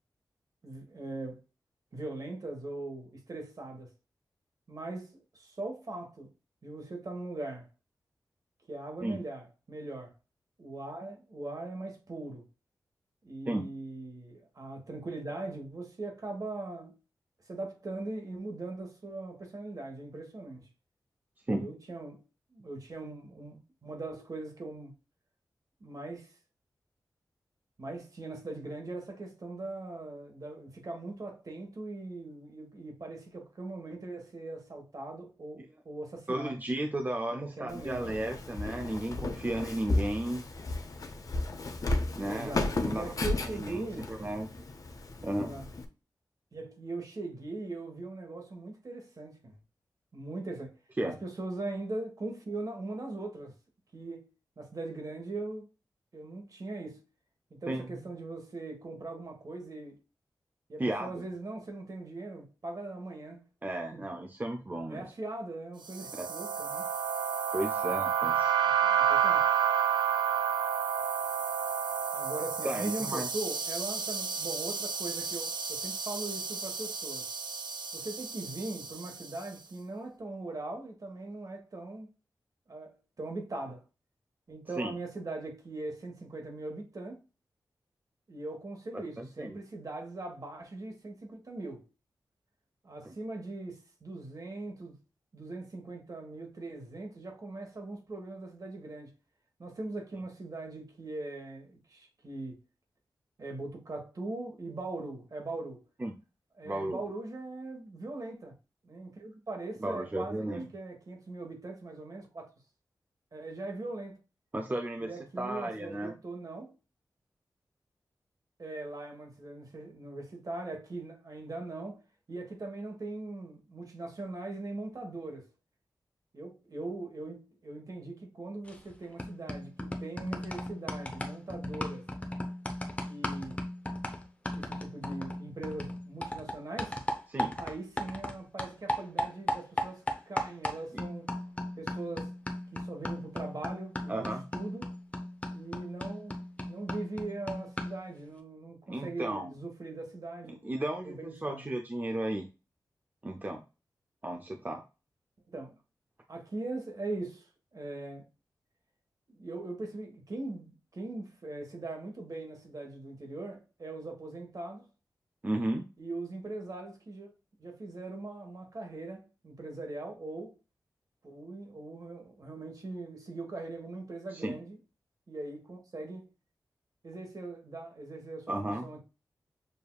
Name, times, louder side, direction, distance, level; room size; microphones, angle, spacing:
voice 1, 0.6-1.4 1.9-3.9 4.7-6.3 6.6-7.7 8.7-10.1 10.6-12.5 13.2-17.0 17.4-20.7 21.6-22.2 22.5-24.9 25.8-26.3 27.8-36.6 37.4-38.0 39.4-39.5 42.3-44.1 45.2-45.7 46.5-49.6 50.1-50.8 51.0-53.5 53.9-55.7 56.1-57.0 57.5-60.0 60.7-63.4 63.9-64.0 64.9-66.9 68.7-69.5 72.1-77.3 77.9-82.1 82.7-83.8 84.5-87.2 88.3-91.9 92.8-95.0 95.3-99.1 99.6-102.6 103.4-105.8 106.6-108.5 108.8-112.5 113.3-114.2 115.0-116.7 118.6-122.0 122.3-125.5 126.3-132.1 133.0-133.6 134.4-137.0 137.6-141.3 141.8-142.3 142.7-144.9 145.5-150.6 151.0-151.6 155.5-155.8 156.3-158.3 159.3-164.9 166.0-167.3 167.6-170.6 171.2-174.8 175.3-176.3 177.0-179.0, right 2 dB, 50° right, 1.4 m, -40 dB
voice 2, 36.3-40.4 42.1-44.5 45.2-45.6 51.0-51.2 57.7-58.0 60.8-61.2 63.6-65.0 66.2-66.3 67.5-68.5 72.6-73.3 84.8-84.9 89.2-89.6 93.0-93.1 106.0-106.1 106.6-107.0 109.8-110.7 114.5-116.1 137.3-137.6 140.9-141.0 144.1-144.4 148.9-149.5 150.6-152.5 153.2-153.6 154.2-154.8 165.4-165.9 174.3-174.6 178.5-178.9, right 1 dB, 25° right, 0.5 m, -34 dB
Walk footsteps, 37.7-45.8, left 2 dB, 50° left, 0.7 m, -34 dB
sound 1, 65.9-79.3, right 8 dB, 85° right, 0.6 m, -31 dB
sound 2, 128.7-128.9 129.2-138.3 138.6-148.1, left 1 dB, 15° left, 0.7 m, -37 dB
6.7 x 2.7 x 2.3 m
wide cardioid pair, 75°, 7 cm